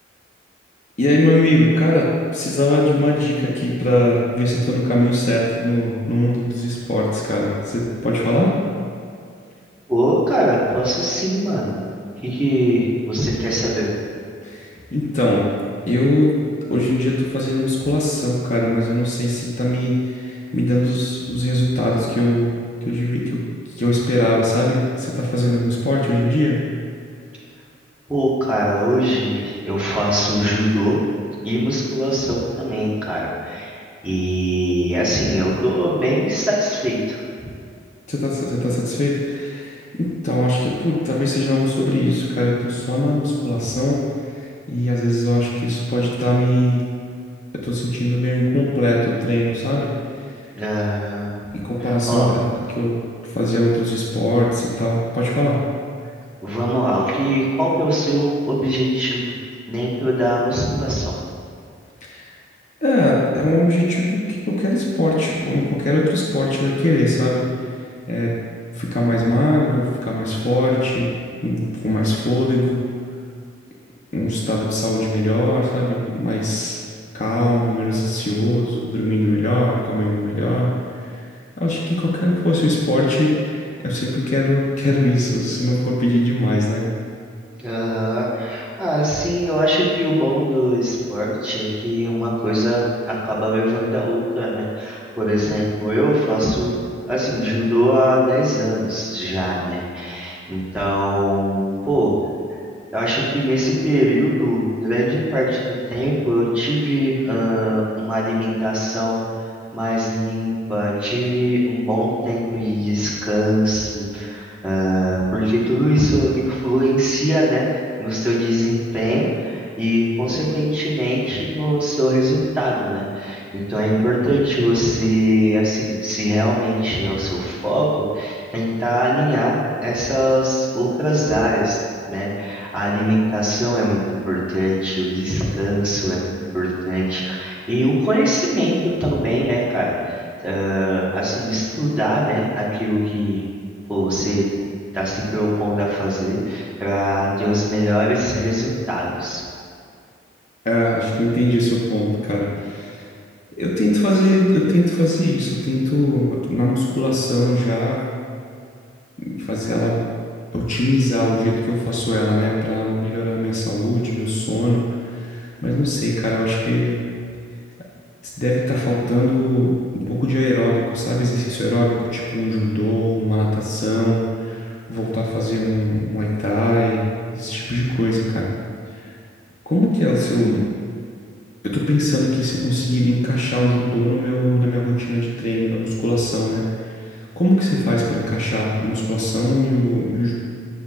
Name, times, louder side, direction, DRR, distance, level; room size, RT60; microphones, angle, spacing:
voice 1, 1.0-8.6 14.4-15.5 15.9-16.3 16.7-22.5 22.8-23.5 23.8-26.7 38.1-44.0 44.3-46.9 47.6-49.9 51.5-52.5 52.8-55.7 62.0-62.3 62.8-67.5 68.1-68.4 68.8-71.1 71.4-72.9 74.1-76.8 77.1-81.2 81.6-86.9 150.6-153.0 153.5-158.1 159.2-160.0 160.5-167.1 168.4-177.0 177.3-178.5 179.0-179.1 179.7-180.7 181.6-186.7 187.4-190.3, left 1 dB, 40° left, -4 dB, 0.8 m, -20 dB
voice 2, 9.9-11.8 12.2-13.9 28.1-31.0 31.4-37.5 50.6-51.3 51.8-52.3 56.4-59.3 59.7-61.2 76.6-76.8 87.6-96.8 97.1-102.1 102.5-102.6 102.9-109.2 109.7-117.7 118.0-127.9 128.1-131.8 132.1-143.4 143.9-144.5 144.9-149.4, equal, 5° right, -7 dB, 1.4 m, -21 dB
9.4 x 6.8 x 2.4 m, 2.3 s
head